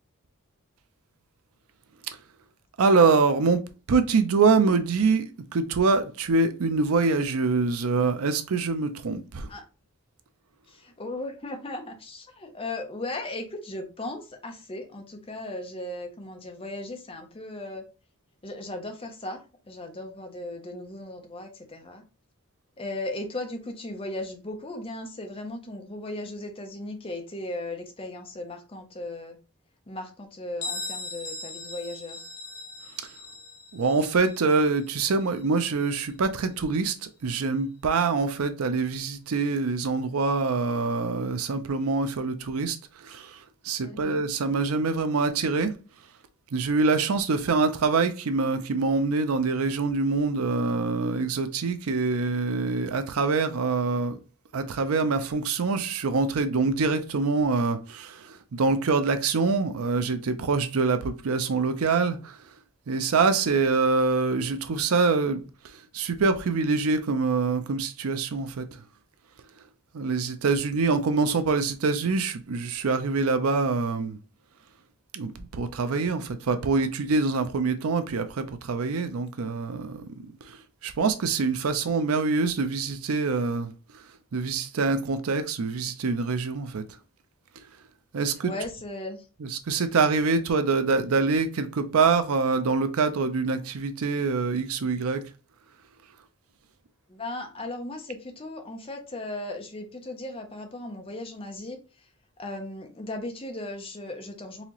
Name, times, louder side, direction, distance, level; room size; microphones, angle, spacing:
voice 1, 2.8-3.6 3.9-9.5 33.7-43.4 43.6-45.7 46.5-54.2 54.5-62.4 62.9-65.4 65.9-68.6 69.9-74.2 75.1-80.0 80.5-80.6 80.8-83.7 84.3-86.8 88.1-88.5 89.5-95.2, right 4 dB, 80° right, 0.5 m, -25 dB
voice 2, 10.7-17.8 18.4-22.0 22.8-29.4 29.9-32.3 43.8-44.2 88.4-89.3 97.1-102.1 102.4-104.6, left 2 dB, 25° left, 0.6 m, -37 dB
Bell, 30.6-36.1, left 3 dB, 80° left, 1.2 m, -39 dB
4.1 x 2.8 x 2.9 m
head